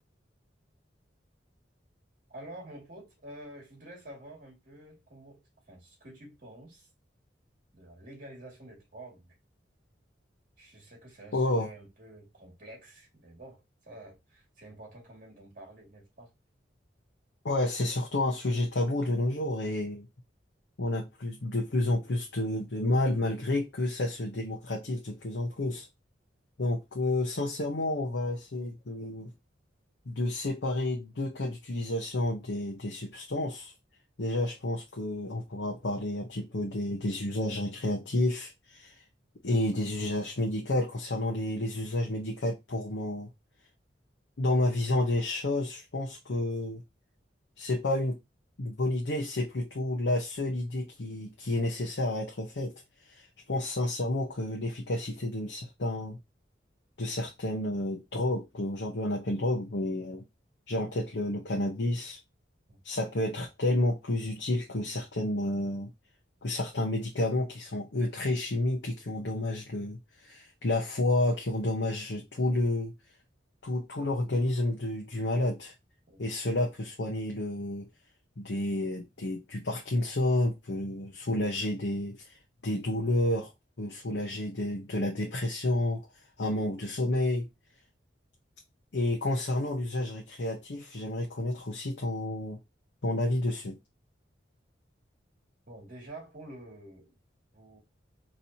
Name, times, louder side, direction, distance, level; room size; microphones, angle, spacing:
voice 1, 2.3-6.9 7.7-9.3 10.6-16.3 62.7-62.8 76.1-76.2 95.7-97.2 97.5-97.8, right 1 dB, 45° right, 2.2 m, -49 dB
voice 2, 11.3-11.7 17.4-20.1 20.8-25.9 26.6-29.3 30.1-33.7 34.2-38.9 39.4-43.3 44.4-46.8 47.6-48.2 48.6-52.7 53.1-56.2 57.0-60.2 60.7-62.2 62.8-65.9 66.4-72.9 73.6-75.7 76.2-77.9 78.4-82.4 82.6-83.5 83.8-86.0 86.4-87.5 88.9-92.6 93.0-93.8, left 1 dB, 70° left, 0.8 m, -30 dB
4.2 x 3.1 x 2.7 m
head